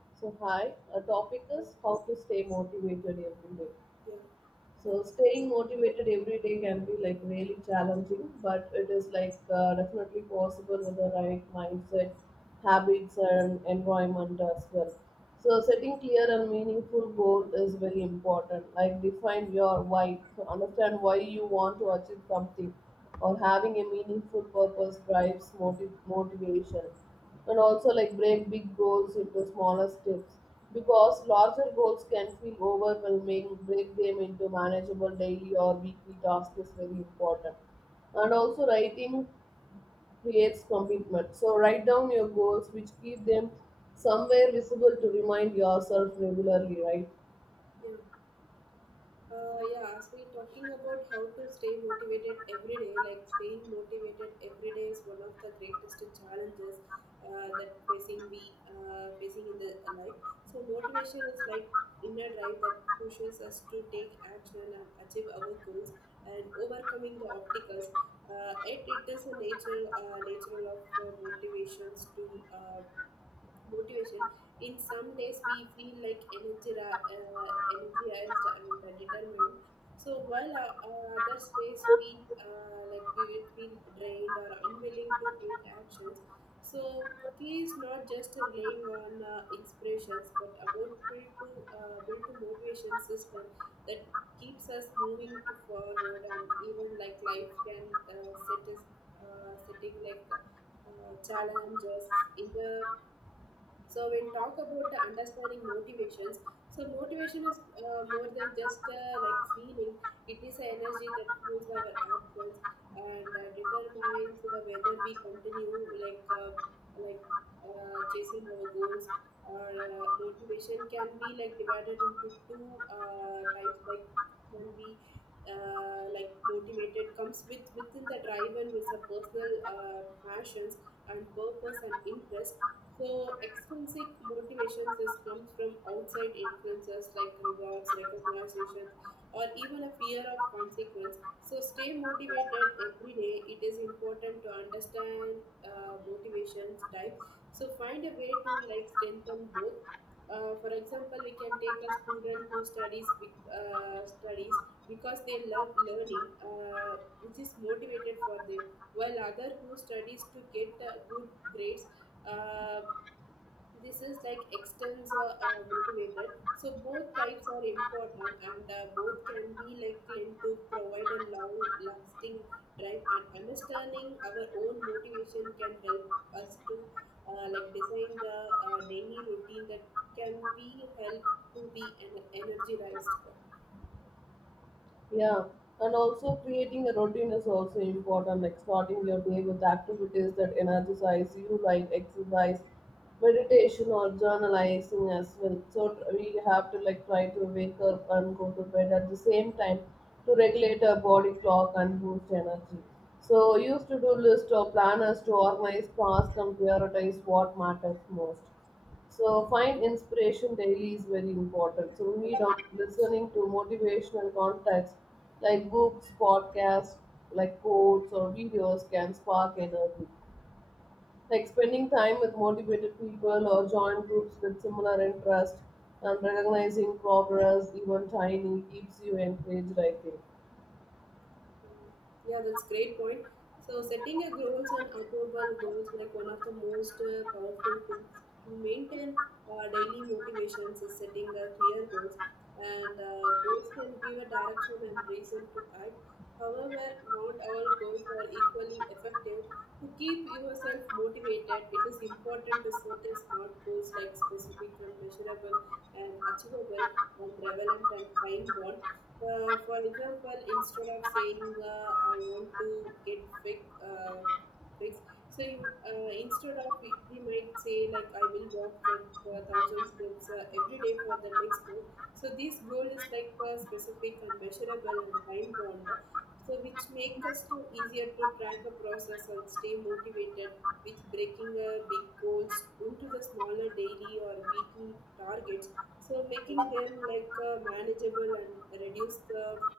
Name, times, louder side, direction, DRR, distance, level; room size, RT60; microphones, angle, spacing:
voice 1, 0.2-2.0 2.3-3.7 4.8-12.1 12.6-14.9 15.4-22.7 23.2-26.9 27.5-30.2 30.7-35.9 36.2-36.5 36.8-37.5 38.1-39.3 40.2-43.5 44.0-47.0 51.9-52.0 53.3-53.4 60.2-60.3 61.7-61.8 62.6-62.7 66.8-66.9 67.5-67.6 68.5-69.0 69.6-69.8 71.2-71.4 74.2-74.3 75.4-75.6 77.4-77.7 78.3-78.5 79.1-79.5 81.2-81.3 81.8-82.0 83.2-83.3 84.3-84.4 84.6-84.7 90.1-90.2 92.9-93.0 95.0-95.4 96.0-96.6 97.3-97.4 98.5-98.6 102.1-102.2 102.8-103.0 105.6-105.7 107.2-107.5 108.1-108.7 109.1-109.5 111.1-111.2 111.7-112.2 113.6-114.2 114.5-114.6 114.8-115.1 116.3-116.4 117.3-117.4 117.9-118.2 119.1-119.2 119.8-120.2 121.7-122.1 123.4-123.5 132.6-132.7 134.0-134.1 137.2-137.3 140.4-140.5 142.0-142.9 148.5-148.6 148.9-149.0 151.7-152.0 152.3-152.9 154.5-154.6 155.5-155.6 156.1-156.2 156.7-157.0 165.1-165.9 166.5-166.6 167.1-167.2 167.8-167.9 168.2-168.3 171.0-171.2 171.6-171.8 173.1-173.2 174.2-174.4 174.8-174.9 176.1-176.2 178.5-178.8 180.4-180.5 181.2-181.4 181.8-181.9 183.1-183.2 185.1-185.5 185.8-192.6 193.2-199.8 200.3-202.8 203.3-208.3 209.2-212.6 213.0-214.8 215.4-215.9 216.2-216.9 217.3-219.9 221.3-225.5 226.0-230.2 235.4-235.5 237.6-237.7 239.2-239.3 239.7-239.9 240.2-240.3 241.6-242.3 243.2-243.6 244.3-244.7 247.6-247.7 248.1-248.5 249.5-249.6 250.3-251.0 251.5-251.9 253.3-253.4 253.9-254.3 255.5-255.6 256.2-256.4 256.8-257.0 258.2-258.9 259.5-259.6 260.5-260.7 261.1-261.2 261.9-262.2 262.5-262.6 264.2-264.4 266.3-266.4 268.2-268.3 268.8-269.0 269.5-269.9 270.6-270.7 271.3-271.4 273.0-273.1 275.5-276.0 277.2-277.3 277.8-277.9 279.9-280.0 280.6-280.7 281.9-282.0 282.5-282.6 284.4-284.5 287.3-287.4, equal, ahead, 14 dB, 0.7 m, -29 dB
voice 2, 49.3-56.7 57.2-60.1 60.5-61.6 62.0-62.7 63.0-65.8 66.3-67.9 68.3-72.8 73.6-74.2 74.6-79.5 80.1-86.1 86.7-87.1 87.4-93.5 93.9-94.0 94.4-95.4 95.7-98.8 99.2-100.4 100.9-102.0 102.4-102.9 103.9-106.4 106.8-109.9 110.3-112.5 112.9-116.5 117.0-117.2 117.6-119.1 119.4-124.0 124.5-125.0 125.4-130.7 131.1-132.5 133.0-138.9 139.3-141.1 141.5-147.1 147.5-149.7 150.3-153.1 153.5-154.5 155.0-158.6 158.9-161.8 162.2-162.9 163.7-166.3 166.6-172.4 172.8-176.0 176.3-176.9 177.3-179.8 180.2-181.2 181.5-183.1 205.6-205.7 212.2-212.5 231.6-231.9 232.2-233.2 233.7-238.0 238.4-239.1 239.5-242.1 242.6-245.9 246.4-249.4 249.8-254.5 254.8-255.6 255.9-256.9 257.2-258.8 259.2-263.2 263.4-264.3 264.8-264.9 265.4-269.0 269.2-271.8 272.2-276.0 276.5-280.5 281.1-284.9 285.2-285.6 286.1-289.6, right 2 dB, 30° right, 4 dB, 3.7 m, -40 dB
11.0 x 9.9 x 5.9 m, 0.40 s
cardioid pair, 45°, 18 cm